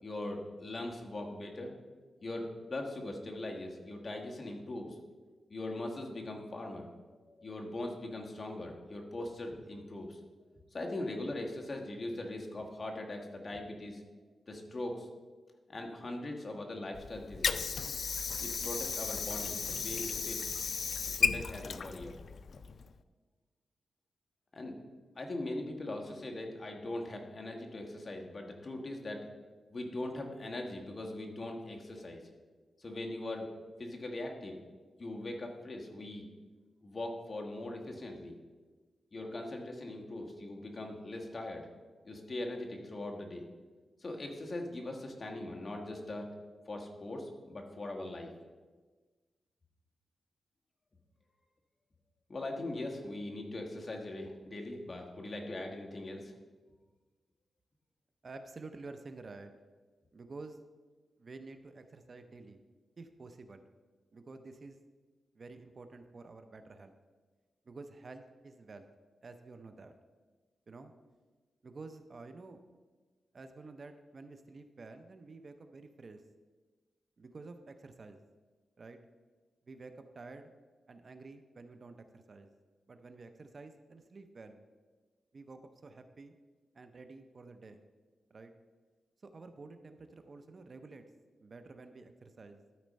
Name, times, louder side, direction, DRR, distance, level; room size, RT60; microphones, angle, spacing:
voice 1, 0.0-1.7 2.2-5.0 5.5-10.2 10.7-14.0 14.5-15.1 15.7-17.7 18.4-20.4 21.2-22.2 24.5-24.8 25.1-29.2 29.7-32.2 32.8-33.5 33.8-34.6 35.0-36.2 36.8-38.3 39.1-41.7 42.0-43.4 44.0-46.3 46.7-48.3 52.3-56.3, left 2 dB, 35° left, 1 dB, 1.4 m, -40 dB
Water / Sink (filling or washing), 16.9-22.9, left 5 dB, 60° left, 0.4 m, -35 dB
voice 2, 58.2-59.5 60.1-60.6 61.2-62.6 63.0-63.6 64.1-64.8 65.3-67.0 67.7-68.9 69.2-69.9 70.7-70.9 71.6-72.6 73.3-76.2 77.2-78.2 78.8-79.0 79.7-80.5 80.9-82.5 82.9-84.6 85.3-86.3 86.7-87.8 88.3-88.5 89.2-91.0 91.4-92.6, right 3 dB, 45° right, 8 dB, 0.6 m, -50 dB
12.5 x 4.3 x 5.3 m, 1.3 s
wide cardioid pair, 100°, 0 cm